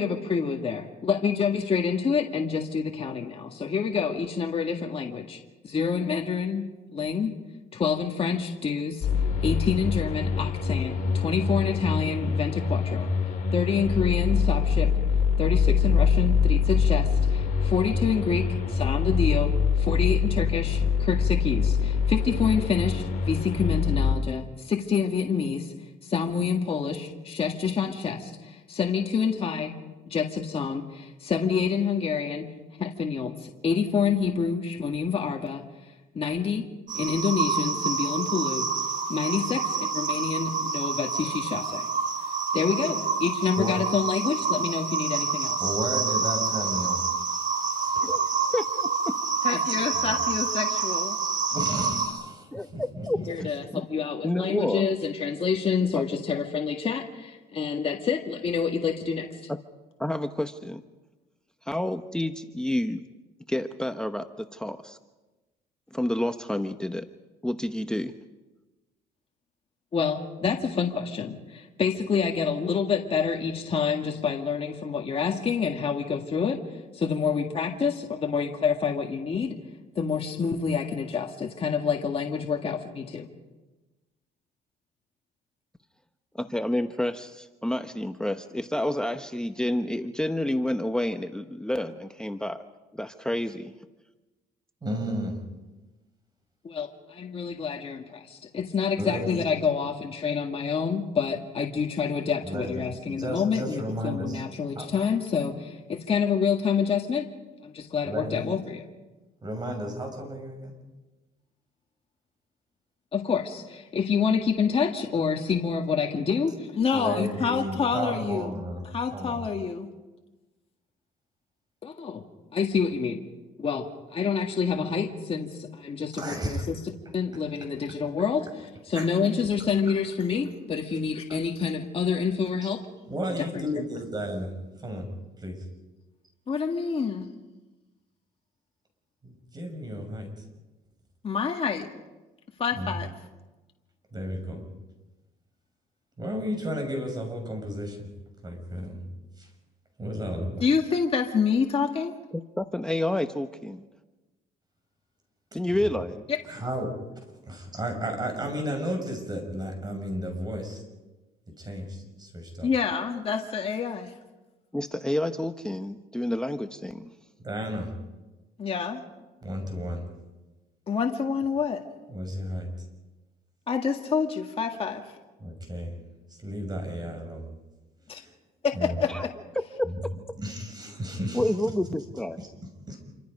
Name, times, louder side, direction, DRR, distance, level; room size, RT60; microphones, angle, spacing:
voice 1, 0.0-6.6 6.9-7.3 7.7-9.1 9.4-13.1 13.5-14.9 15.4-25.7 26.0-29.8 30.1-32.5 32.8-35.6 36.1-36.7 36.9-38.7 39.1-41.9 42.5-45.6 49.4-51.2 53.3-59.3 69.9-76.6 76.9-79.6 80.0-83.3 96.6-107.3 107.6-108.8 113.1-118.5 118.9-119.9 121.8-122.2 122.5-123.2 123.6-123.9 124.1-126.8 127.1-132.8 133.5-133.6 136.5-137.3 141.2-141.9 142.6-143.1 150.6-152.1 156.3-156.4 162.6-164.1 168.6-169.0 170.9-171.8 173.7-175.0 178.1-178.2 178.6-179.3, left 6 dB, 35° left, 2 dB, 2.0 m, -27 dB
sound 1, 9.0-24.1, left 6 dB, 50° left, 4.1 m, -24 dB
sound 2, 36.9-52.1, right 5 dB, 50° right, 5.6 m, -28 dB
voice 2, 45.6-47.1 47.5-48.0 50.0-50.2 51.5-53.5 94.8-95.4 99.0-99.4 102.4-104.4 104.7-104.9 108.0-108.4 109.4-110.8 116.9-118.8 119.1-119.4 126.1-126.7 128.9-129.1 131.3-131.4 132.6-132.7 133.1-134.5 134.8-135.1 135.4-135.6 139.2-140.4 142.7-142.9 144.1-144.7 146.2-148.1 148.4-149.0 149.4-149.5 150.0-150.6 156.5-157.0 157.5-160.8 161.5-162.7 167.4-167.9 169.4-170.1 172.1-172.7 175.4-175.9 176.4-177.5 178.1-178.3 178.7-179.0 179.8-180.0 180.4-181.5 182.4-183.0, equal, 25° right, 4 dB, 6.4 m, -33 dB
voice 3, 48.0-49.1 52.5-53.2 53.7-53.9 54.2-54.8 55.9-56.0 59.5-59.6 60.0-60.8 61.7-63.0 63.5-65.0 65.9-67.1 67.4-68.1 86.3-92.6 92.9-93.7 152.3-153.8 155.5-156.3 164.7-167.1 179.1-179.3 179.5-179.9 181.3-182.4, left 1 dB, 5° left, 8 dB, 0.9 m, -29 dB
27.5 x 25.0 x 5.3 m, 1.1 s
cardioid pair, 110°, 17 cm